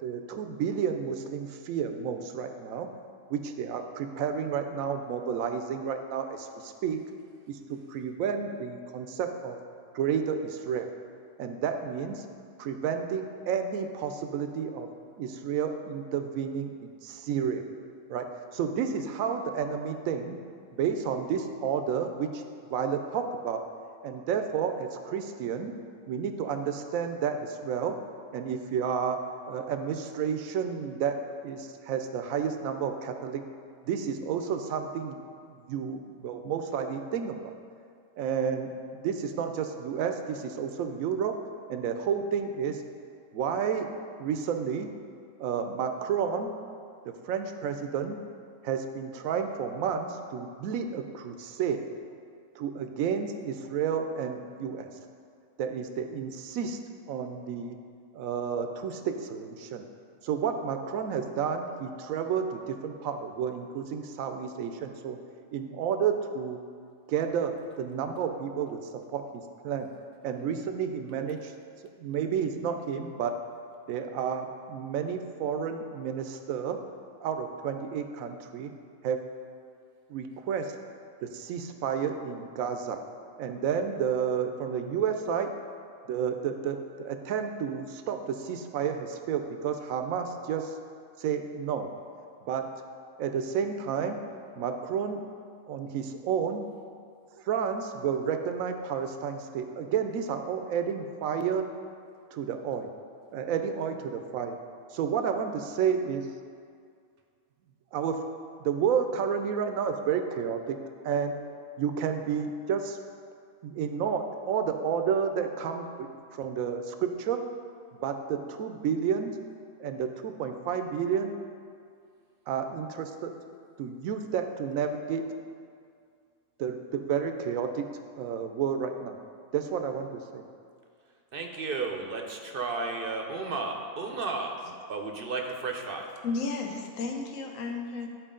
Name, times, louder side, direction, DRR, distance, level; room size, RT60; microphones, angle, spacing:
voice 1, 0.0-2.9 3.3-7.0 7.5-9.6 9.9-10.9 11.4-12.2 12.6-14.9 15.2-17.6 18.1-18.2 18.5-20.4 20.7-22.4 22.7-23.6 24.0-25.7 26.1-27.9 28.3-29.2 29.5-31.2 31.4-33.4 33.9-35.2 35.7-37.4 38.2-38.7 39.0-41.3 41.7-42.8 43.3-43.9 44.2-44.9 45.4-46.5 47.2-48.2 48.6-51.8 52.5-54.9 55.6-56.8 57.1-57.8 58.1-59.8 60.2-65.2 65.5-66.6 67.1-67.5 67.8-68.8 69.1-69.9 70.2-71.5 72.0-73.3 73.9-76.8 77.2-78.7 79.0-79.2 80.1-80.7 81.2-83.0 83.4-85.5 86.1-90.7 91.2-91.9 92.5-92.7 93.2-94.2 94.6-95.2 95.7-96.7 97.3-101.6 102.3-102.9 103.3-104.6 104.9-106.3 107.9-108.2 108.6-110.8 111.0-111.4 111.8-113.0 113.6-117.4 118.0-119.3 119.8-121.3 122.5-123.3 123.8-125.2 126.6-127.8 128.1-129.2 129.5-130.4, right 7 dB, 80° right, 7 dB, 1.0 m, -31 dB
voice 2, 131.3-136.1, right 3 dB, 50° right, 3 dB, 0.8 m, -33 dB
voice 3, 136.2-138.1, left 3 dB, 70° left, 2 dB, 1.2 m, -33 dB
12.5 x 4.7 x 3.7 m, 2.2 s
omnidirectional pair, 1.4 m